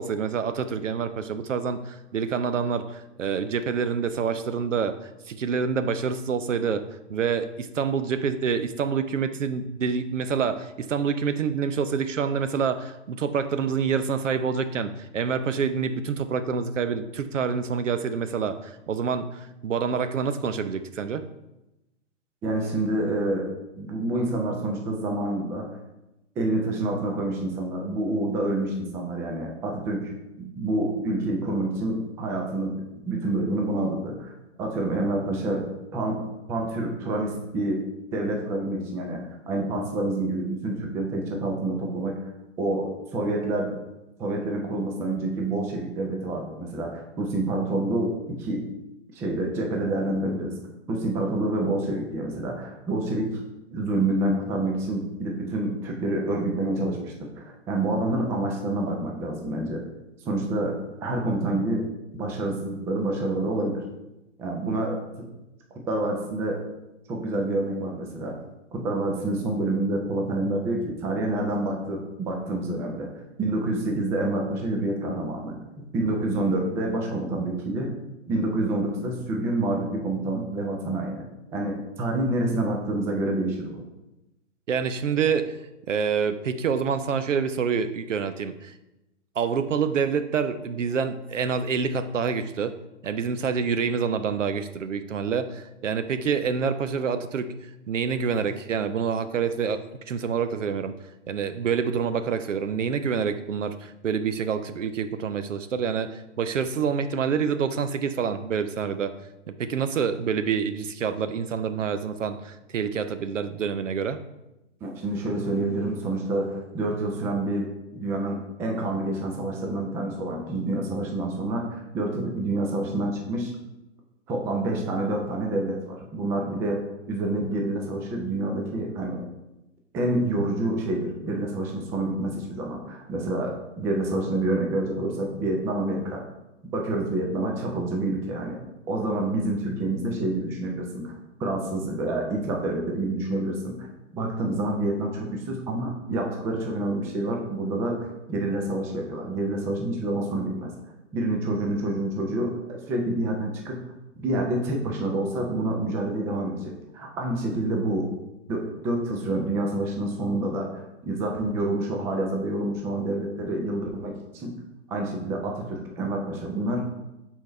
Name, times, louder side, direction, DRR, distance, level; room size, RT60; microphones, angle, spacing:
voice 1, 0.0-6.8 7.1-21.2 84.7-85.6 85.9-88.7 89.4-92.8 93.0-97.5 97.9-100.9 101.3-109.1 109.6-114.2, right 6 dB, 80° right, 11 dB, 0.7 m, -27 dB
voice 2, 22.4-23.5 23.8-25.7 26.4-32.7 33.0-34.3 34.6-35.6 35.9-36.2 36.5-37.8 38.1-39.2 39.5-42.2 42.6-43.8 44.2-48.7 49.1-50.5 50.9-53.3 53.7-59.8 60.3-61.9 62.1-63.8 64.4-65.3 65.7-66.6 67.1-68.4 68.7-73.1 73.4-75.6 75.9-77.9 78.3-81.2 81.5-83.8 114.8-123.5 124.3-126.8 127.1-129.2 129.9-136.2 136.6-138.6 138.9-141.1 141.4-143.9 144.1-150.7 151.1-153.8 154.2-158.1 158.5-164.5 164.9-166.9, right 2 dB, 5° right, 1 dB, 0.4 m, -28 dB
6.1 x 4.1 x 4.3 m, 0.95 s
hypercardioid pair, 120°, 37 cm